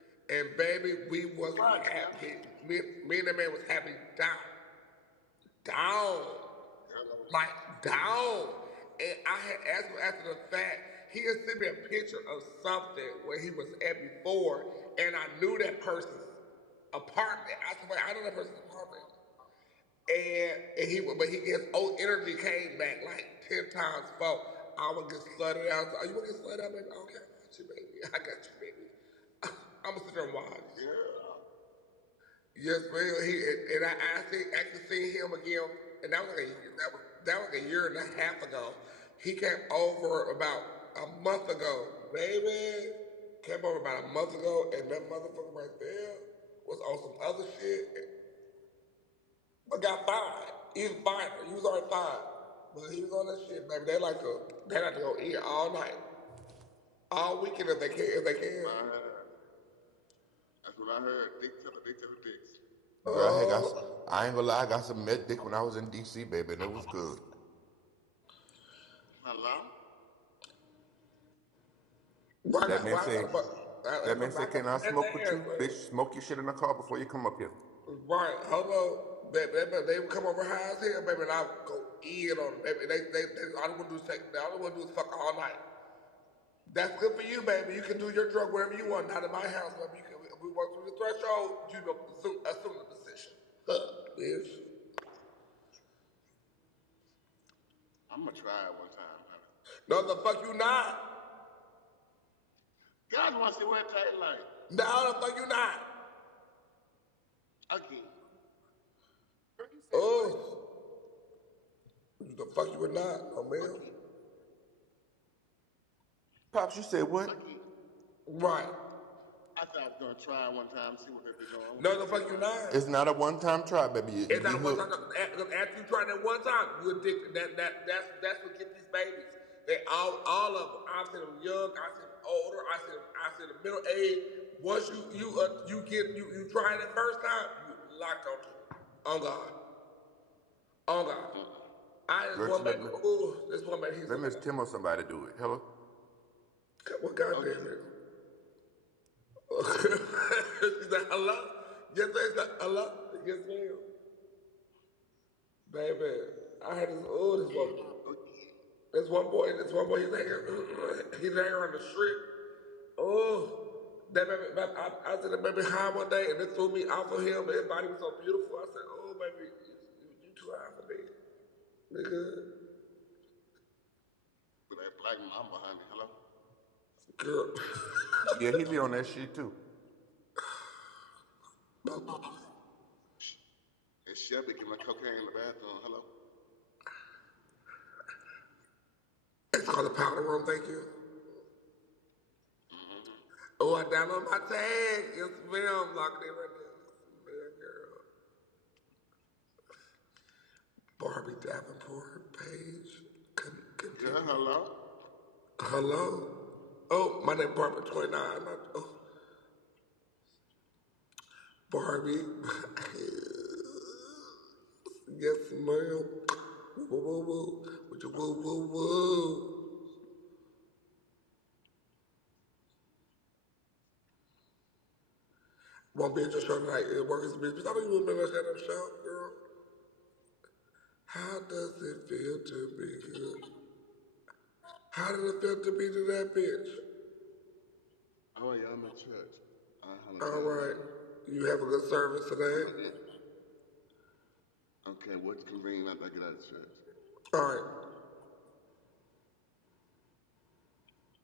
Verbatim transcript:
And baby, we was happy. Me, me and the man was happy down. Down. Like down. And I had asked him after the fact, he had sent me a picture of something where he was at before, and I knew that person's apartment. I said, wait, I know that person's apartment. And, and he, but he, his old energy came back like ten times four. I would get slutted out. Oh, you want to get slutted out, baby? Okay, I got you, baby. I got you, baby. I'm gonna sit there and watch. Yeah. Yes, man. He and I actually actually seen him again, and that was like a that was that was like a year and a half ago. He came over about a month ago, baby. Came over about a month ago, and that motherfucker right there was on some other shit, but got fired. He was fired. He was already fired, but he was on that shit, baby. They like to they like to go eat all night, all weekend if they can. If they can. Uh, That's what I heard. Dick to the dick to the dicks. Girl, I, got some, I ain't gonna lie, I got some med dick when I was in D C, baby, and it was good. Hello? Why that man say, that man say, can I smoke with you? Bitch, smoke your shit in the car before you come up here. Right, hello. Baby, they would come over high as hell, baby, and I would go in on them, baby. They, they, they, all they want to do is take, all they want to do is fuck all night. That's good for you, baby. You can do your drug wherever you want. Not in my house, baby. You can, we walk through the threshold, you know, assume, assume the position. Huh, bitch. I'm gonna try it one time, honey. No, the fuck you not. God wants to see what it tastes like. No, the fuck you not. Okay. Oh. The fuck you were not, oh man. Okay. Pops, you said what? Okay. Right. I thought I was gonna try one time, see what they be doing. No, the fuck you not. It's not a one-time try, baby. It's not a one-time. After you try that one time, you addicted. That that that's that's what get these babies. They all all of them. I seen them young. I seen them older. I seen them, I seen them middle age. Once you you uh, you get you you try it the first time, you locked on to it. On God. On God. I just want to make. Ooh, this one man. Let Miss Tim or somebody do it. Hello. What goddamn it? Is that hello? Yes, is that hello? Yes, ma'am. Baby, I had this. Oh, this one. This one boy. This one boy. He's hanging. He's hanging on the street. Oh, that baby. I, I said that baby high one day, and it threw me off of him. His body was so beautiful. I said, "Oh, baby, you, you too high for me, nigga." With that black mom behind me. Hello. Girl. Yeah, he be on that shit too. And Shelby give my cocaine in the bathroom. Hello. It's called the powder room, thank you. Mm-hmm. Oh, I downloaded my tag. Yes, ma'am. Locked in right now. Man, girl. Barbie Davenport page. Con continue. Yeah, hello. Hello. Oh, my name Barbara twenty-nine. Not, oh. Barbie. Yes, ma'am. Woo, woo, woo, woo. With your woo, woo, woo. Won't be at your show tonight. It works, bitch. I don't even remember that show, girl. How does it feel to be good? How did it feel to be to that bitch? Oh, yeah, I'm in church. Uh, All right. You have a good service today? Okay, what's convenient after I get out of church? All right.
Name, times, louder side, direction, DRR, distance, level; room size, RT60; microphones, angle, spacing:
voice 1, 0.3-1.6 1.8-4.5 5.6-6.4 7.3-16.2 16.9-18.4 18.7-19.1 19.4-19.5 20.1-27.3 27.5-28.9 29.4-30.6 32.6-35.7 36.0-40.7 40.9-42.9 43.4-46.2 46.7-48.1 49.7-52.3 52.7-56.0 57.1-58.7 63.1-63.8 68.3-69.0 69.5-69.6 72.4-73.5 73.8-75.8 77.9-85.6 86.7-93.3 93.7-94.6 99.7-101.0 104.7-105.8 109.9-110.5 112.2-113.8 118.3-118.8 121.4-122.7 124.3-129.2 129.7-134.2 134.6-139.5 140.9-141.4 142.1-144.4 146.9-147.8 149.5-153.8 155.7-156.3 156.6-157.9 158.9-162.2 163.0-163.5 164.1-171.2 171.9-172.5 177.2-178.6 180.4-181.2 181.8-182.5 186.9-187.2 187.7-188.4 189.5-190.9 191.3-191.4 193.4-196.7 197.1-198.0 201.0-203.0 203.4-204.2 205.6-206.3 206.9-208.9 211.3-214.5 215.1-216.4 216.8-219.5 225.6-229.4 231.1-233.4 234.6-236.8 240.2-240.8 241.3-242.7 243.1-243.2 247.0-247.7, left 4 dB, 30° left, 8 dB, 0.6 m, -34 dB
voice 2, 1.6-2.1 6.9-7.3 30.8-31.4 58.6-59.3 60.6-62.4 69.2-69.7 98.1-99.4 103.1-104.4 107.7-108.1 113.6-113.9 117.3-117.6 119.6-122.5 141.3-141.5 147.3-147.4 158.1-158.5 174.7-176.1 183.2-183.4 184.1-186.0 192.7-193.2 204.0-204.7 218.1-218.2 238.4-239.3 239.8-240.8 242.5-242.9 244.9-246.7, left 6 dB, 65° left, 14 dB, 0.3 m, -37 dB
voice 3, 63.0-63.6 64.1-67.2 72.7-73.3 74.0-75.1 75.3-77.5 109.6-109.7 116.5-117.3 122.7-124.8 142.4-142.9 144.1-145.6 178.4-179.5, right 6 dB, 20° right, 14 dB, 0.4 m, -33 dB
17.0 x 7.6 x 3.8 m, 2.4 s
figure-of-eight pair, 90°, 0 cm